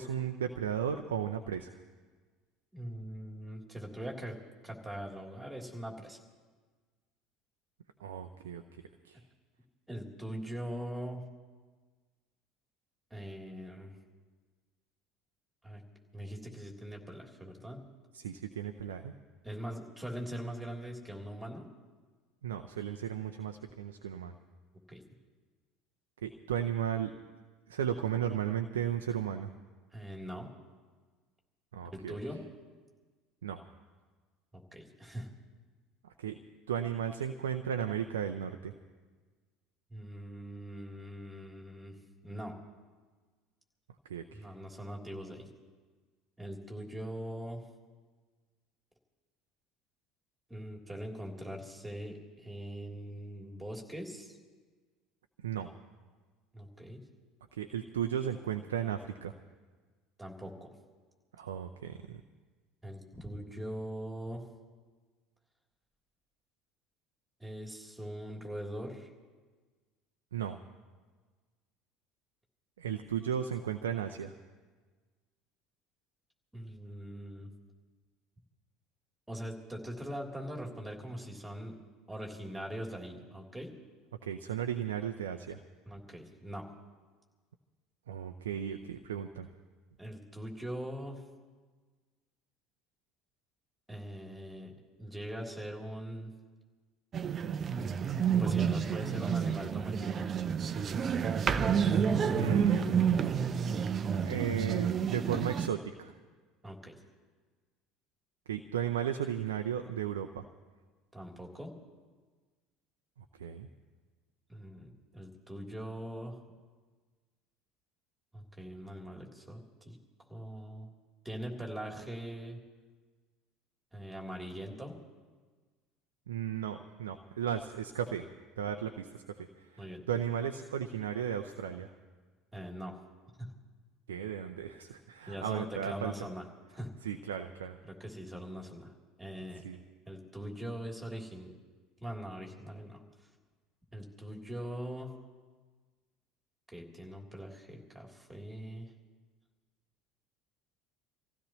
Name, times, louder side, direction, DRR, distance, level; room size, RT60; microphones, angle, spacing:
voice 1, 0.0-1.7 8.0-8.6 9.0-9.2 18.1-19.1 22.4-24.3 26.2-27.1 27.7-29.5 31.7-32.1 33.4-33.6 36.2-36.4 36.7-38.7 44.1-44.4 55.4-55.7 57.5-59.3 61.4-62.2 70.3-70.6 72.8-74.3 84.2-85.6 88.1-89.5 102.3-103.1 104.2-106.1 108.5-110.4 113.4-113.7 126.3-128.3 128.6-129.5 129.7-129.8 130.1-131.9 134.1-136.1 137.0-137.8 139.6-139.8, right 9 dB, 75° right, 6 dB, 0.6 m, -35 dB
voice 2, 2.7-6.2 9.9-11.2 13.1-14.0 15.6-15.8 16.1-17.9 19.4-21.7 24.9-25.0 29.9-30.5 31.9-32.4 34.5-35.3 39.9-42.0 42.2-42.5 44.3-45.5 46.4-47.6 50.5-54.4 56.5-57.0 60.2-60.7 62.8-64.4 67.4-69.1 72.9-73.0 76.5-77.5 79.3-81.7 82.1-83.7 85.8-86.7 90.0-91.3 93.9-94.7 95.0-96.3 98.1-100.3 106.6-107.0 111.1-111.7 114.5-116.4 118.3-120.0 120.3-120.9 121.2-122.6 123.9-124.9 129.8-130.0 132.5-132.9 133.4-133.5 135.3-136.5 136.7-136.9 137.8-138.9 139.2-139.6 140.1-141.5 142.0-143.0 143.9-145.1 146.7-148.9, equal, 10° right, -1 dB, 3.4 m, -42 dB
sound 1, 97.1-105.7, right 7 dB, 35° right, 0.7 m, -29 dB
26.5 x 15.5 x 3.1 m, 1.4 s
figure-of-eight pair, 65°, 0 cm